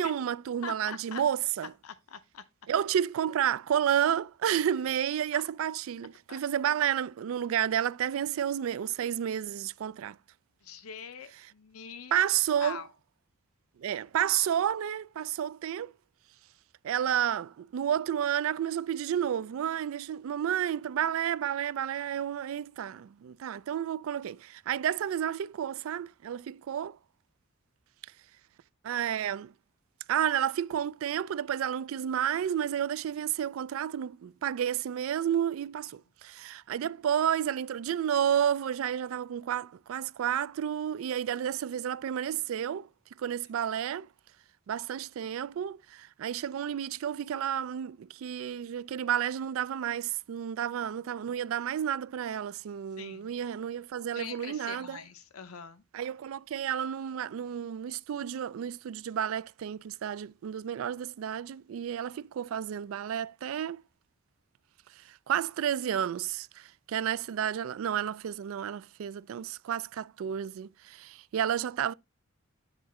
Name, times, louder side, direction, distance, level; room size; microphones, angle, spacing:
voice 1, 0.0-1.7 2.7-10.2 12.1-12.8 13.8-15.9 16.8-27.0 28.8-29.5 30.1-42.9 43.2-44.1 44.7-55.0 55.9-63.8 65.3-71.9, right 9 dB, 70° right, 0.3 m, -31 dB
voice 2, 0.6-1.2 1.8-2.4 5.3-5.4 6.3-6.4 10.6-12.2 12.6-12.9 50.7-50.8 53.0-53.3 54.1-55.8 67.4-67.5, left 6 dB, 90° left, 0.7 m, -43 dB
9.8 x 3.7 x 4.1 m
head